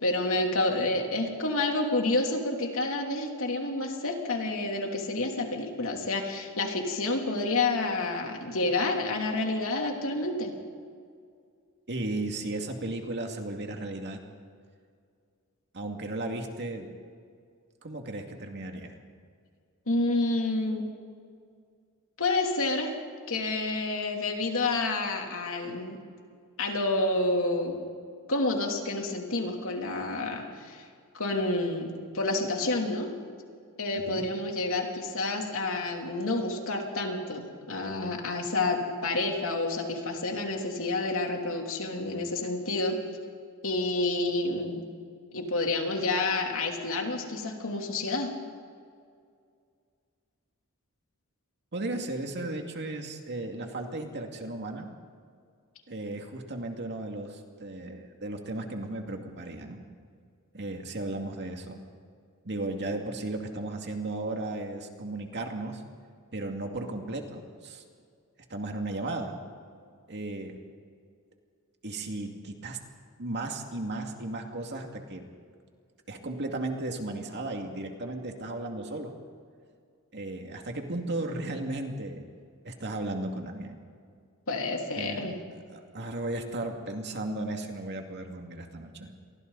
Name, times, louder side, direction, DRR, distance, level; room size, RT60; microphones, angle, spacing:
voice 1, 0.0-10.5 19.9-20.8 22.2-22.9 23.3-26.0 26.6-27.8 28.3-30.8 31.1-33.1 33.8-43.0 43.6-44.8 45.3-48.3 84.5-85.3, left 2 dB, 65° left, 1 dB, 3.1 m, -29 dB
voice 2, 11.9-14.2 15.7-16.9 17.8-18.9 33.9-34.3 51.7-54.9 55.9-59.8 60.5-61.8 62.4-65.8 66.3-67.8 68.5-69.3 70.1-70.6 71.8-72.8 73.2-75.2 76.1-79.1 80.1-82.2 82.6-83.8 85.0-85.3 85.7-89.1, right 2 dB, 50° right, 3 dB, 2.4 m, -35 dB
29.5 x 23.5 x 4.1 m, 2.2 s
head